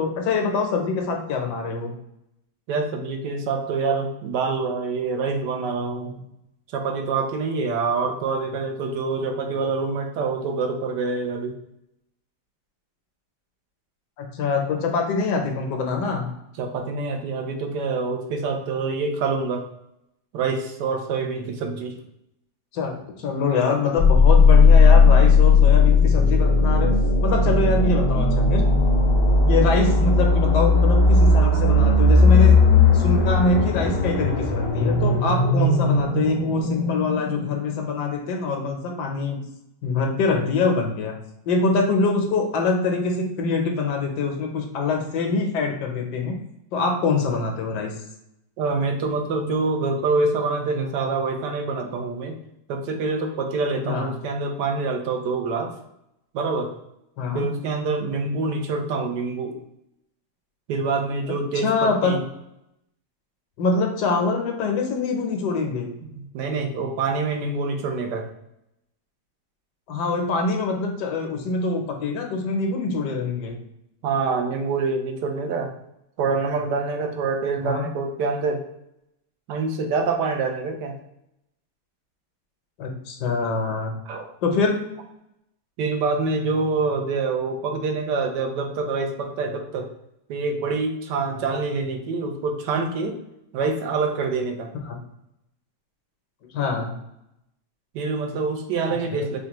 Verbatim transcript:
तो अच्छा ये बताओ सब्जी के साथ क्या बना रहे हो? यार सब्जी के साथ तो यार दाल, ये राइस बना रहा हूँ। चपाती तो आती नहीं है यार। और तो और देखा जाए तो जो चपाती वाला रूममेट था वो तो घर पर गए अभी। अच्छा तो चपाती नहीं आती तुमको बनाना? चपाती नहीं आती अभी तो क्या है, उसके साथ ये खा लूंगा, राइस और सोयाबीन की सब्जी। चल चलो यार, मतलब बहुत बढ़िया यार, राइस और सोयाबीन की सब्जी बना रहे हो। मतलब चलो यार ये बताओ, अच्छा फिर ये राइस मतलब कि बताओ, मतलब किस हिसाब से बनाते हो? जैसे मैंने सुना है कि राइस कई तरीके से बनती है, तो आप कौन सा बनाते हो? एक वो सिंपल वाला जो घर में सब बना देते हैं, नॉर्मल सा पानी भर के रख दिया और बन गया। एक होता है कुछ लोग उसको अलग तरीके से क्रिएटिव बना देते हैं, उसमें कुछ अलग से ही ऐड कर देते हैं। तो आप कौन सा बनाते हो राइस? अ, मैं तो मतलब जो घर पर वैसा बनाते हैं ना सादा, वैसा नहीं बनाता हूँ मैं। सबसे पहले तो पतीला लेता हूँ, हाँ। उसके अंदर पानी डालता हूँ दो गिलास, बराबर। फिर हाँ। उसके अंदर नींबू निचोड़ता हूँ, नींबू। फिर बाद में जो अच्छा, तेज पत्ती। मतलब चावल में पहले से नींबू निचोड़ेंगे? नहीं नहीं, वो पानी में नींबू निचोड़ने का है। हाँ वही पानी में, मतलब च, उसी में तो वो पकेगा तो उसमें नींबू निचोड़े रहेंगे। हाँ, नींबू निचोड़ने का, थोड़ा नमक डालने का, थोड़ा तेल डालने हाँ। का उसके अंदर। हाँ, इससे ज्यादा पानी डालने का क्या। अच्छा तो फिर? फिर बाद में जो दे, वो पक देने का, जब जब तक राइस पकता है तब तक। फिर एक बड़ी छान चालनी लेने की, उसको छान के राइस अलग कर देने का। हाँ। हाँ। फिर मतलब उसकी अलग ही टेस्ट लगती है।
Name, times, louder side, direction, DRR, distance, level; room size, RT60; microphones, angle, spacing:
voice 1, 0.0-1.9 14.2-16.3 22.7-26.9 27.2-28.6 29.5-32.6 32.9-39.4 39.8-41.1 41.5-46.4 46.7-47.9 53.8-54.1 57.2-57.5 61.6-62.1 63.6-65.9 69.9-73.6 77.6-77.9 82.8-83.9 84.4-84.8 94.8-95.0 96.5-96.9 99.1-99.2, left 4 dB, 80° left, 3 dB, 1.3 m, -24 dB
voice 2, 2.7-6.2 6.7-11.6 16.6-19.6 20.3-22.0 27.4-28.1 28.8-29.2 48.6-52.4 52.7-55.8 56.3-56.8 57.3-59.6 60.7-62.2 66.0-68.3 74.0-75.7 76.2-78.6 79.5-81.0 84.1-84.3 85.8-89.9 90.3-93.2 93.5-94.7 97.9-99.4, right 4 dB, 90° right, 4 dB, 1.2 m, -26 dB
sound 1, 24.0-37.7, left 3 dB, 60° left, 0.7 m, -17 dB
4.8 x 2.2 x 2.9 m, 0.83 s
omnidirectional pair, 1.8 m